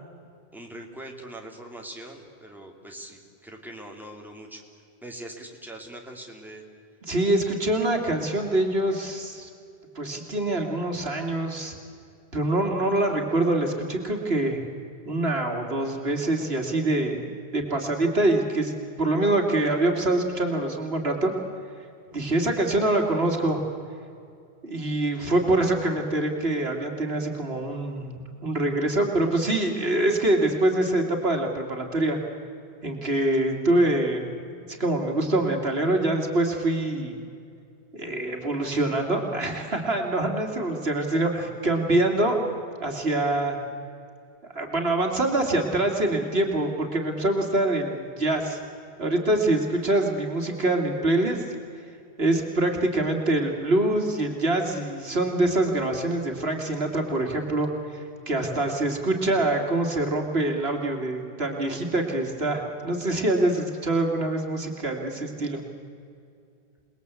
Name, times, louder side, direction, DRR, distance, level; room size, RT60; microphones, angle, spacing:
voice 1, 0.5-4.6 5.0-6.6, right 1 dB, ahead, 1 dB, 3.1 m, -42 dB
voice 2, 7.1-9.5 10.0-11.7 12.3-14.6 15.1-17.2 17.5-21.3 22.1-23.6 24.6-28.1 28.4-32.2 32.8-34.3 34.7-37.2 37.9-42.4 42.8-43.6 44.5-48.6 49.0-51.4 52.2-65.6, right 2 dB, 65° right, 3 dB, 2.8 m, -25 dB
28.5 x 20.5 x 8.3 m, 2.4 s
omnidirectional pair, 1.1 m